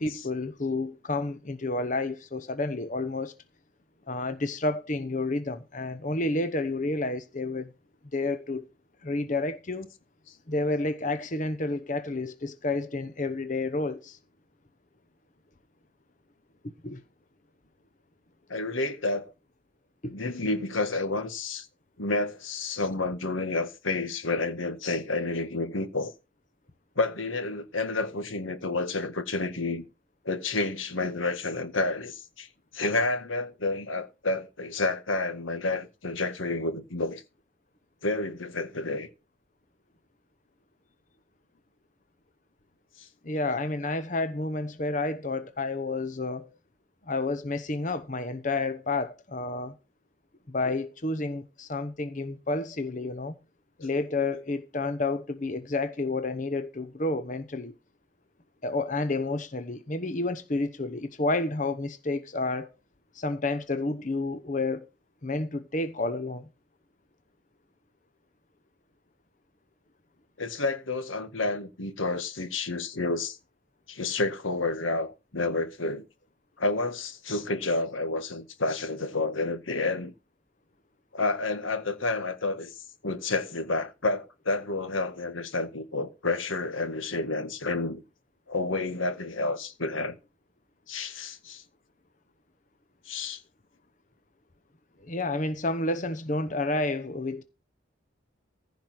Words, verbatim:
people who come into your life so suddenly, almost uh, disrupting your rhythm, and only later you realize they were there to redirect you. They were like accidental catalysts disguised in everyday roles. I relate that deeply because I once met someone during a phase when I didn't think I needed new people, but they ended ended up pushing me towards an opportunity that changed my direction entirely. If I had met them at that exact time, my life trajectory would look very different today. Yeah, I mean, I've had moments where I thought I was uh, I was messing up my entire path uh, by choosing something impulsively. You know, later it turned out to be exactly what I needed to grow mentally uh, and emotionally, maybe even spiritually. It's wild how mistakes are sometimes the route you were meant to take all along. It's like those unplanned detours teach you skills the straightforward route never could. I once took a job I wasn't passionate about, and at the end, uh, and at the time, I thought it would set me back. But that role helped me understand people, pressure, and resilience in a way nothing else could have. Yeah, I mean, some lessons don't arrive with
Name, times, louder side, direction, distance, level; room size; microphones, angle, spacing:
voice 1, 0.0-3.3 4.1-7.7 8.1-8.7 9.0-9.9 10.5-14.2 16.8-17.0 20.0-20.1 43.2-46.5 47.1-49.7 50.5-53.3 53.8-57.7 58.6-62.7 63.1-64.9 65.2-66.5 95.0-97.4, left 2 dB, 40° left, 0.9 m, -30 dB
voice 2, 18.5-19.3 20.1-21.7 22.0-26.1 27.0-29.8 30.3-32.5 32.7-37.2 38.0-39.1 43.0-43.1 70.4-73.4 73.9-76.0 76.6-80.1 81.1-82.8 83.0-88.0 88.5-90.2 90.9-91.6 93.1-93.4, left 3 dB, 90° left, 1.7 m, -30 dB
15.0 x 5.1 x 6.2 m
head